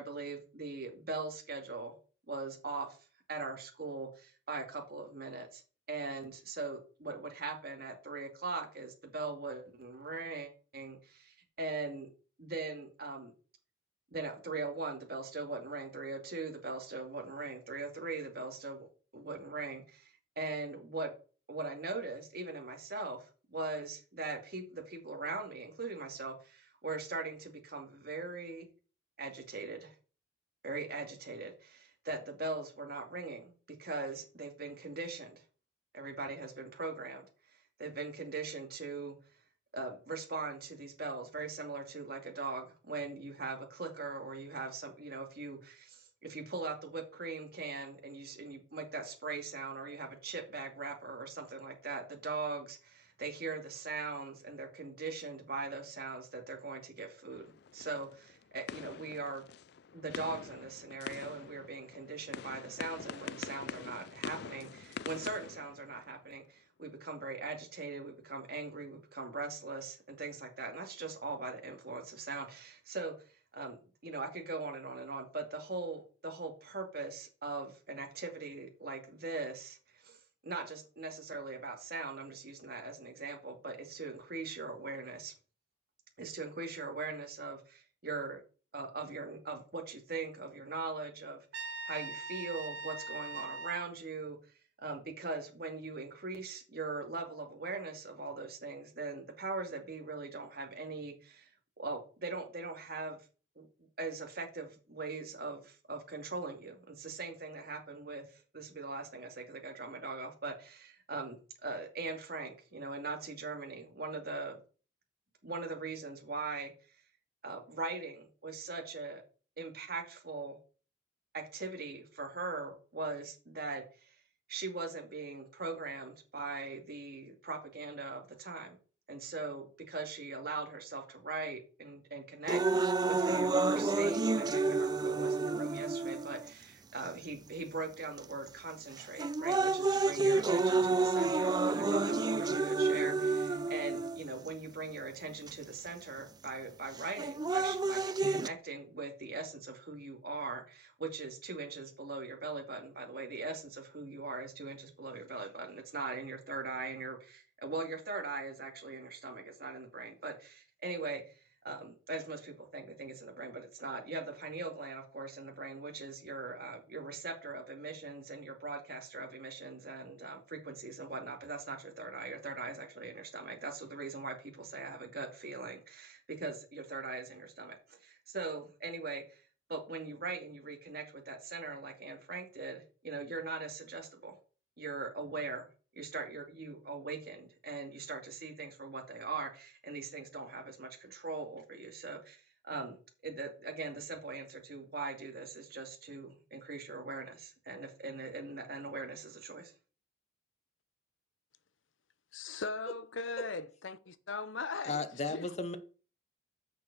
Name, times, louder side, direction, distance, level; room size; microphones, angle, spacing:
voice 1, 0.0-1.9 2.3-3.0 3.3-5.6 5.9-12.1 12.4-13.3 14.1-18.9 19.1-21.1 21.5-28.7 29.2-29.9 30.6-35.4 35.9-37.2 37.8-39.2 39.7-57.4 57.7-59.4 59.9-73.1 73.5-85.3 86.2-88.4 88.7-94.4 94.8-101.5 101.8-103.2 103.6-114.6 115.4-116.7 117.4-119.2 119.6-120.6 121.3-124.1 124.5-128.8 129.1-161.3 161.6-179.4 179.7-184.3 184.8-185.7 186.0-199.7, right 3 dB, 55° right, 2.4 m, -41 dB
sound 1, 57.3-66.4, left 6 dB, 60° left, 0.4 m, -45 dB
Trumpet, 91.5-93.8, right 3 dB, 75° right, 1.3 m, -41 dB
sound 2, 132.5-136.5 137.2-137.3 138.2-138.5 139.0-144.5 145.5-145.6 147.0-148.5, right 3 dB, 20° right, 0.4 m, -30 dB
voice 2, 202.3-205.5, left 4 dB, 90° left, 0.8 m, -39 dB
voice 3, 204.8-205.8, left 3 dB, 35° left, 1.1 m, -35 dB
7.0 x 6.0 x 6.6 m
head